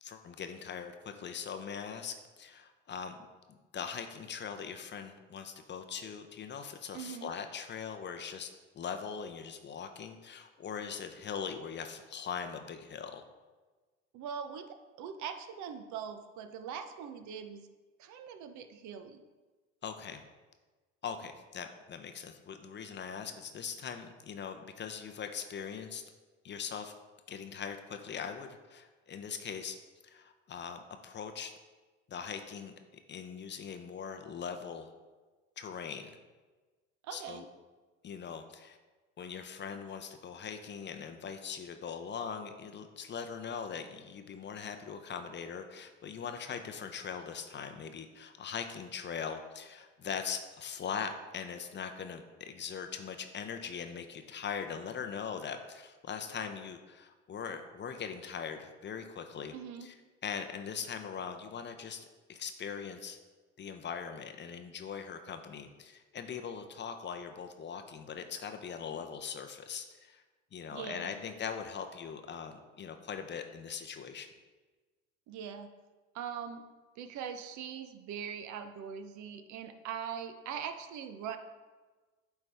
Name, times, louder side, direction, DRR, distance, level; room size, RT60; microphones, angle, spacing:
voice 1, 0.0-3.2 3.5-13.2 19.8-20.2 21.0-26.0 26.4-26.9 27.3-29.8 30.0-31.5 32.1-32.7 33.1-34.9 35.6-36.2 37.1-37.4 38.0-38.8 39.2-59.9 60.2-63.2 63.6-70.2 70.5-74.3, left 6 dB, 30° left, 7 dB, 0.6 m, -41 dB
voice 2, 6.9-7.3 14.1-17.7 18.0-19.2 37.0-37.5 59.5-59.9 70.7-71.1 75.3-75.7 76.1-76.6 77.0-81.4, right 7 dB, 55° right, 8 dB, 0.7 m, -42 dB
9.0 x 3.5 x 3.4 m, 1.3 s
hypercardioid pair, 70°, 36 cm